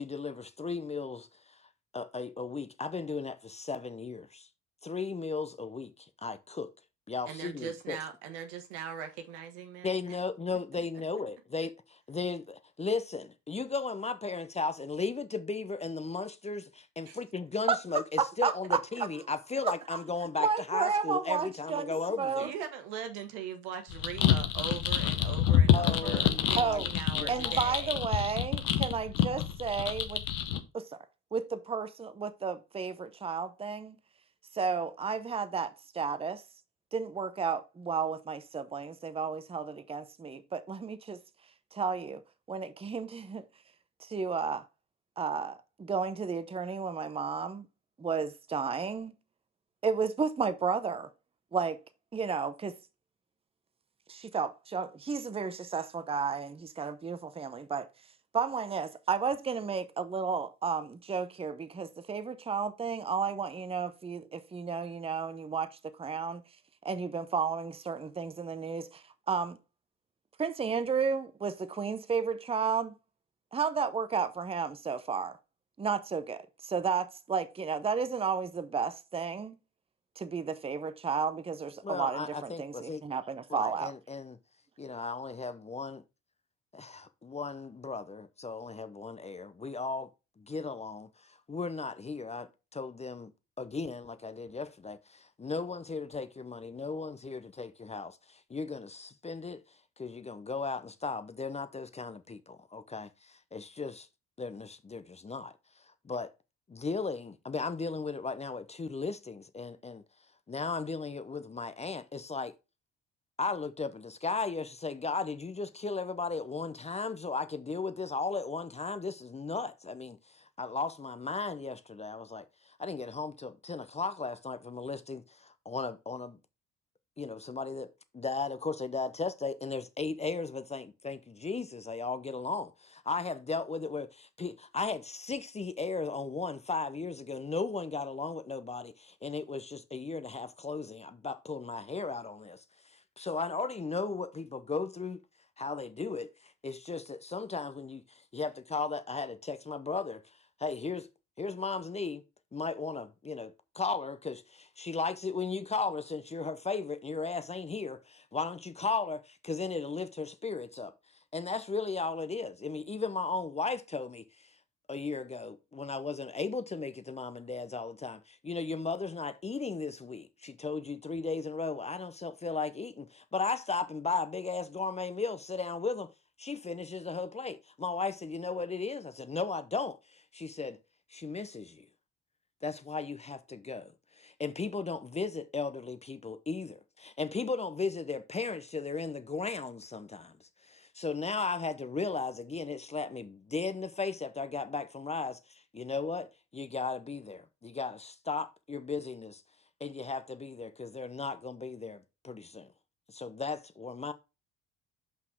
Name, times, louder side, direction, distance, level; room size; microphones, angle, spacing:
voice 1, 0.0-4.5 4.8-6.7 7.1-8.0 9.8-22.5 25.7-26.8 27.1-27.5 81.8-83.0 83.5-84.4 84.8-86.0 86.7-90.1 90.4-93.3 93.6-99.6 100.0-104.1 104.4-105.5 106.0-106.3 106.7-110.0 110.5-112.5 113.4-126.4 127.2-142.6 143.2-145.2 145.6-150.2 150.6-151.1 151.4-152.2 152.5-160.9 161.3-164.5 164.9-176.1 176.4-180.8 181.1-181.8 182.6-190.3 190.6-199.4 199.8-202.7 203.1-204.1, left 4 dB, 20° left, 0.7 m, -36 dB
voice 2, 7.3-10.2 10.7-10.8 17.0-17.2 22.4-28.0, right 8 dB, 75° right, 1.2 m, -41 dB
voice 3, 18.2-18.8 19.6-19.7 20.4-22.5 24.3-24.4 26.6-26.9 27.3-30.2 30.7-31.0 31.3-34.0 34.5-36.4 36.9-41.2 41.7-42.2 42.5-43.5 44.0-44.7 45.2-47.7 48.0-49.1 49.8-51.1 51.5-51.8 52.1-52.7 54.1-57.9 58.3-66.4 66.8-69.6 70.4-72.9 73.5-75.4 75.8-79.6 80.2-83.9, right 5 dB, 15° right, 0.7 m, -32 dB
sound 1, 23.9-30.6, left 10 dB, 70° left, 0.9 m, -28 dB
5.4 x 4.2 x 4.5 m
hypercardioid pair, 55°, 33 cm